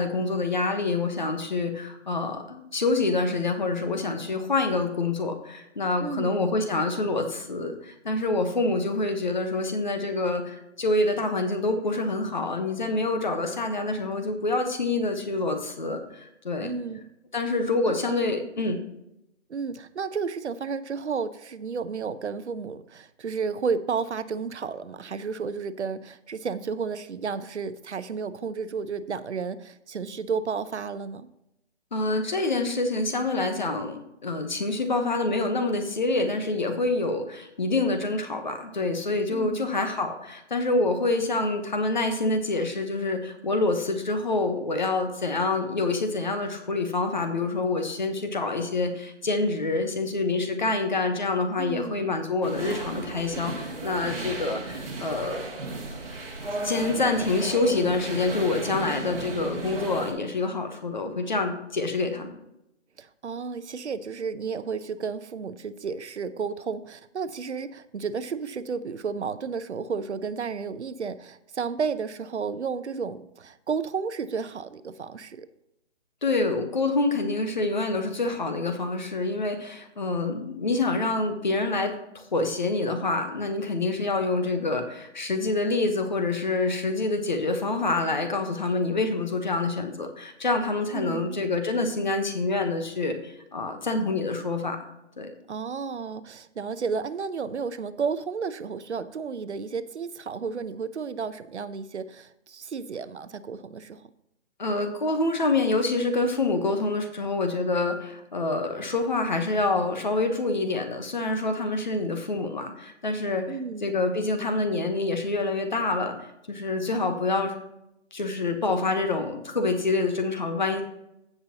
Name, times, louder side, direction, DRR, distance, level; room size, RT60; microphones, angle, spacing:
voice 1, 0.0-16.7 17.3-18.8 31.9-55.4 56.6-62.4 76.2-94.8 95.2-95.3 104.6-113.5 113.8-116.1 116.5-117.5 118.1-120.8, left 3 dB, 40° left, 6 dB, 1.1 m, -26 dB
voice 2, 6.0-6.5 16.6-17.0 17.8-18.4 19.5-31.3 39.3-39.7 51.6-52.1 63.0-75.5 90.9-91.4 95.5-104.0 113.5-113.9, right 5 dB, 70° right, 13 dB, 0.7 m, -32 dB
sound 1, 52.4-60.1, right 2 dB, 50° right, 2.3 m, -34 dB
16.0 x 5.6 x 2.9 m, 0.84 s
hypercardioid pair, 180°, 35 cm